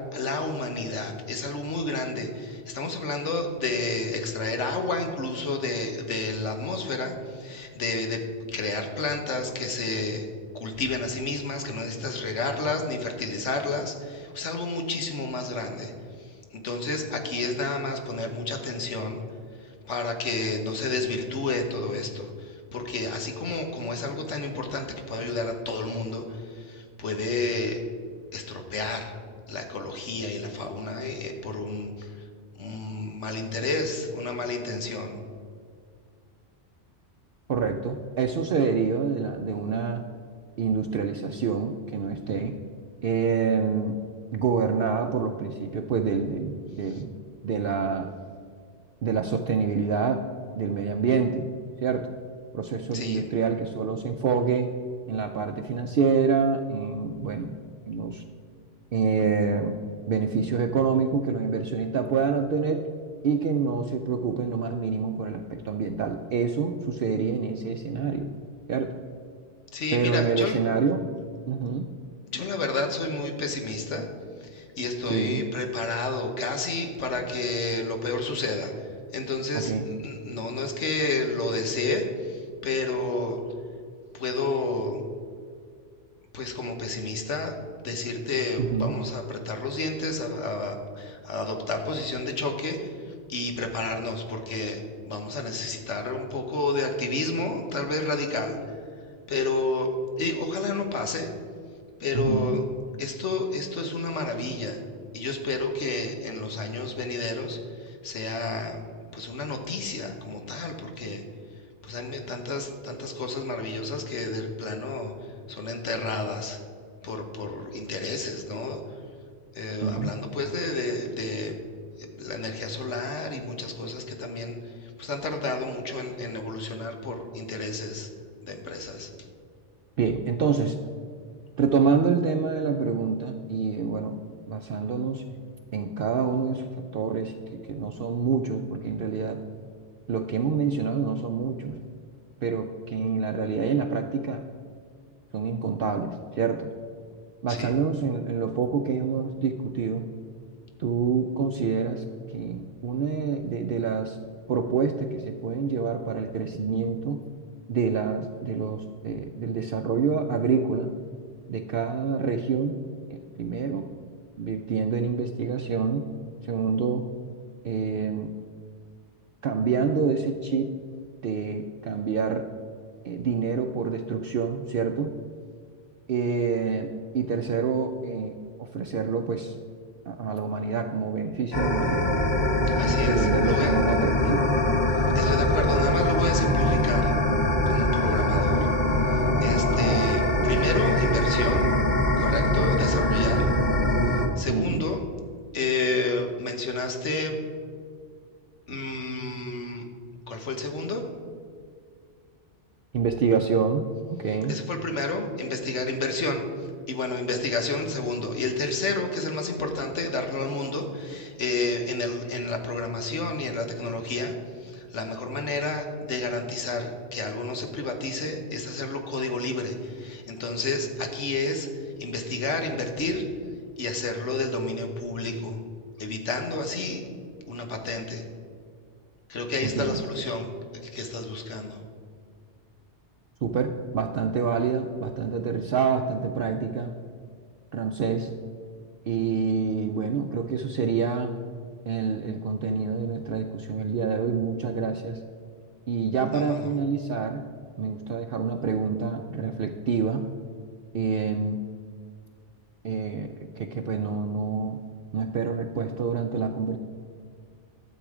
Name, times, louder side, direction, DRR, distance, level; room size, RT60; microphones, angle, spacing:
voice 1, 0.0-8.2 8.5-10.3 10.5-15.9 16.2-19.2 19.6-27.8 28.3-29.2 29.5-32.3 32.5-35.2 46.8-47.0 52.9-53.3 69.7-70.6 72.3-74.1 74.4-83.4 84.1-85.0 86.3-98.8 99.3-101.3 102.0-102.6 103.0-104.8 105.1-108.8 109.1-111.2 111.8-116.6 117.0-119.0 119.5-121.6 122.0-128.1 128.4-129.1 147.5-147.7 182.7-183.7 184.9-187.1 187.7-188.7 189.1-191.7 192.2-193.5 194.4-195.0 195.5-197.4 198.7-199.8 200.3-201.1 204.5-223.3 223.8-225.6 226.0-227.0 227.5-228.2 229.3-231.8 246.3-246.7, left 3 dB, 80° left, 5 dB, 1.5 m, -30 dB
voice 2, 37.5-40.0 40.6-42.5 43.0-44.0 44.3-47.1 47.4-48.2 49.0-50.2 50.6-51.5 51.8-52.1 52.5-54.7 55.1-57.6 57.9-58.2 58.9-59.8 60.1-62.8 63.2-68.3 68.7-68.9 69.9-71.0 71.5-71.9 75.1-75.4 79.5-79.9 88.6-88.9 102.1-102.6 119.8-120.1 130.0-130.8 131.6-134.2 134.5-135.2 135.7-136.7 136.9-139.4 140.1-141.8 142.4-144.4 145.3-146.7 147.4-150.0 150.8-152.0 152.3-154.2 154.5-157.2 157.7-160.9 161.5-162.8 163.1-163.8 164.4-166.0 166.4-167.0 167.6-168.3 169.4-170.7 171.2-172.5 173.0-175.1 176.1-179.6 180.1-182.1 183.1-184.5 189.7-190.1 194.5-194.8 202.9-203.8 204.1-204.6 229.6-230.0 233.4-236.9 237.7-238.3 239.1-241.3 241.9-245.2 245.9-247.4 247.8-250.2 250.9-251.6 252.8-253.3 253.6-254.8 255.1-256.8, right 5 dB, 60° right, 5 dB, 0.7 m, -27 dB
sound 1, 181.5-194.3, left 1 dB, 40° left, 1.2 m, -23 dB
12.0 x 7.4 x 4.9 m, 2.1 s
omnidirectional pair, 1.2 m